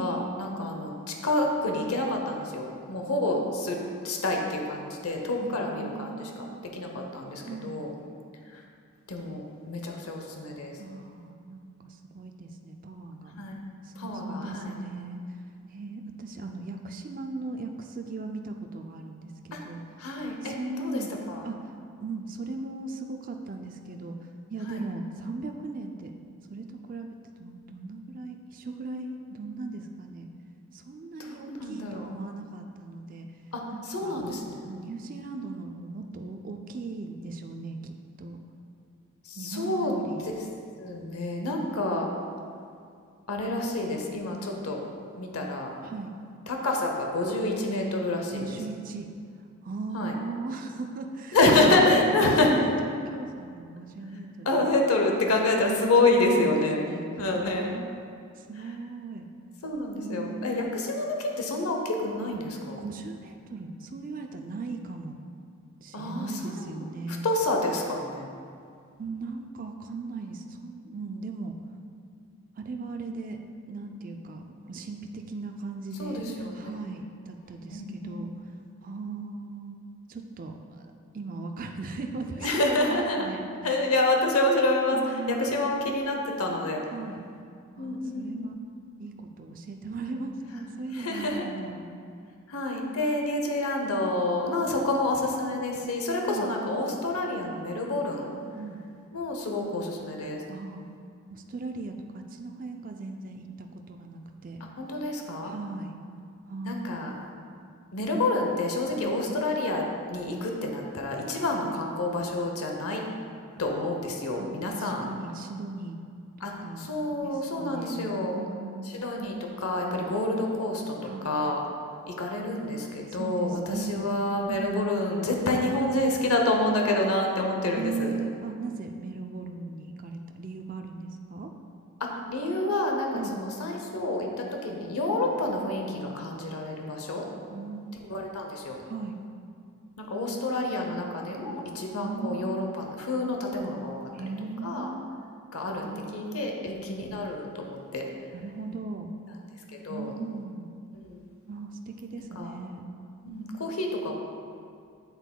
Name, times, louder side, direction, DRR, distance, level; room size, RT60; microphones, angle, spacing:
voice 1, 0.0-3.8 4.0-6.5 6.7-7.9 8.5-8.6 9.1-10.8 13.4-13.5 14.0-14.8 19.5-19.6 20.0-21.5 24.6-24.8 31.2-32.1 33.5-34.7 39.2-39.9 40.8-42.1 43.3-44.8 45.2-45.7 46.5-48.4 49.9-50.1 51.3-52.5 54.4-56.8 57.2-57.7 58.6-58.7 59.6-62.9 65.9-68.3 76.0-76.7 77.7-78.2 82.4-83.3 83.6-86.8 87.8-88.5 90.1-90.2 90.9-91.5 92.5-98.3 99.1-100.4 104.8-105.5 106.6-107.2 107.9-113.0 113.6-115.1 116.4-118.4 118.9-120.9 121.2-121.6 122.1-128.1 132.0-137.3 138.1-138.8 140.0-144.0 144.6-144.9 145.5-145.9 146.1-148.0 149.7-150.1 150.9-151.2 152.2-152.5 153.2-154.1, left 2 dB, 90° left, 1 dB, 0.8 m, -28 dB
voice 2, 5.4-6.7 7.4-7.8 10.8-13.4 13.8-15.2 15.7-19.8 20.4-21.1 21.4-21.7 22.0-26.1 26.5-30.3 30.7-33.3 33.7-34.2 34.6-38.4 39.4-40.2 45.8-46.1 48.3-49.1 49.6-51.4 51.9-54.6 56.2-57.1 57.6-58.1 58.4-59.3 60.0-60.7 62.8-65.2 65.8-67.3 69.0-71.5 72.6-73.4 73.7-78.5 78.8-79.8 80.1-80.8 81.1-83.8 84.9-85.6 86.9-87.2 87.8-88.5 89.0-91.9 96.3-96.5 98.5-98.8 100.5-100.9 101.3-104.6 105.4-106.0 106.5-107.1 108.9-109.1 114.3-116.0 116.6-116.9 117.2-119.1 121.0-121.4 123.1-124.0 124.5-124.9 127.8-131.5 133.1-133.3 137.5-137.9 138.9-139.2 141.9-143.1 144.1-145.2 145.8-146.5 148.3-149.1 149.9-150.7 151.5-152.9, right 3 dB, 40° right, 4 dB, 0.4 m, -38 dB
8.1 x 8.0 x 2.3 m, 2.3 s
head